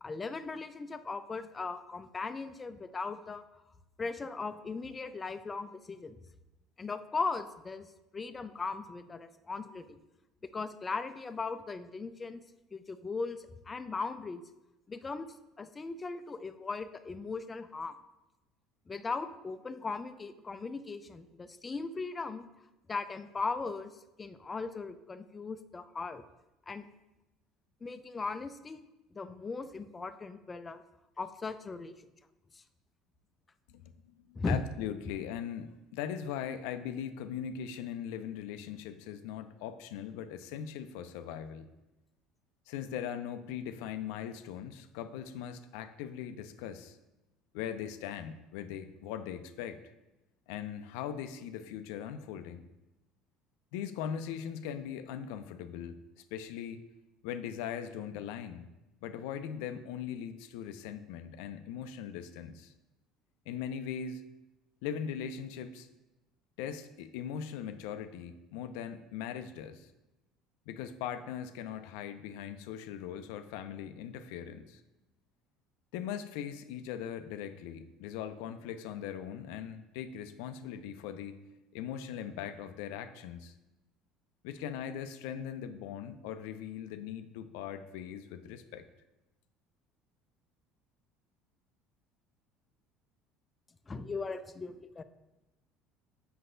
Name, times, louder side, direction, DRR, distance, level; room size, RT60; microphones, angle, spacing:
voice 1, 0.0-3.4 4.0-6.2 6.8-7.9 8.1-10.0 10.5-12.4 12.7-14.4 14.9-15.3 15.6-17.9 18.9-22.4 22.9-23.9 24.2-26.2 26.7-26.8 27.8-28.9 29.1-30.8 31.2-32.0 32.5-32.6 34.4-34.6 93.9-95.0, left 4 dB, 25° left, 11 dB, 0.4 m, -38 dB
voice 2, 33.7-41.7 42.7-47.0 47.5-49.8 50.5-52.6 53.7-56.0 56.3-56.8 57.2-58.7 59.0-62.7 63.5-64.2 64.8-65.9 66.6-69.9 70.7-74.8 75.9-81.4 81.7-83.5 84.4-88.8, left 9 dB, 80° left, 9 dB, 0.5 m, -40 dB
7.8 x 5.5 x 2.6 m, 0.99 s
supercardioid pair, 90°, 0 cm